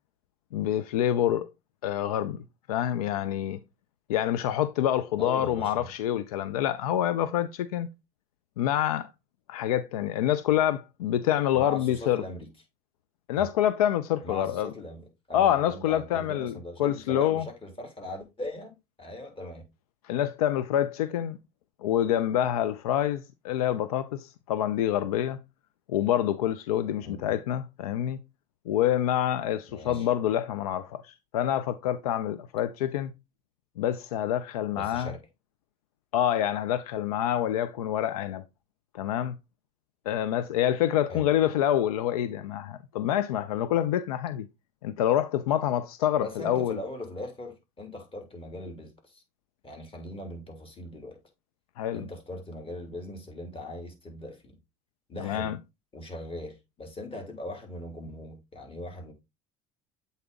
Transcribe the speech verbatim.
بفليفر آه، غربي، فاهم يعني؟ يعني مش هحط بقى الخضار ايوه وما بس. اعرفش ايه والكلام ده، لا هو هيبقى فرايد تشيكن مع حاجات تانية. الناس كلها بتعمل مع غربي الصوصات صرف. الامريكي. الناس كلها بتعمل صرف مع الصوصات غربي. الامريكي اه اه، الناس انت كلها انت كده بتعمل كول سندوتشات الفراخ سلو. بشكل الفرخه العاديه، ايوه تمام. الناس بتعمل فرايد تشيكن وجنبها الفرايز اللي هي البطاطس، طبعا دي غربية. وبرضه كول سلو دي مش مم. بتاعتنا، فاهمني؟ ومع الصوصات ماشي. برضه اللي احنا ما نعرفهاش. فانا فكرت اعمل فرايد تشيكن، بس هدخل بس معاه. شرقي. اه يعني هدخل معاه وليكن ورق عنب. تمام. آه مس... هي الفكرة تكون حلو. غريبة في الاول، اللي هو ايه ده؟ ما... طب ماشي، ما احنا بناكلها في بيتنا عادي. انت لو رحت في مطعم هتستغرب في بس انت في الاول. الاول وفي الاخر انت اخترت مجال البيزنس، يعني خلينا بالتفاصيل دلوقتي. حلو. انت اخترت مجال البيزنس اللي انت عايز تبدأ فيه، ده حلو تمام. وشغال. بس انت هتبقى واحد من الجمهور، يعني ايه واحد من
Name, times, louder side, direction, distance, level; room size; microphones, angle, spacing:
voice 1, 0.5-1.5 1.8-2.4 2.7-3.6 4.1-7.9 8.6-9.1 9.5-12.2 13.3-14.7 15.3-17.4 20.0-21.4 21.8-25.4 25.9-28.2 28.7-33.1 33.8-35.1 36.1-38.4 38.9-39.4 40.1-44.5 44.8-46.8 51.8-52.1 55.2-55.6, left 11 dB, 85° left, 0.5 m, -27 dB
voice 2, 5.2-5.9 11.5-12.5 13.4-13.5 14.2-15.0 15.3-19.6 27.0-27.3 29.7-30.1 34.7-35.2 41.1-41.4 46.2-49.2 49.6-51.2 51.9-54.6 55.1-55.5 55.9-59.1, left 1 dB, 30° left, 3.1 m, -40 dB
7.9 x 4.1 x 3.7 m
hypercardioid pair, 75°, 19 cm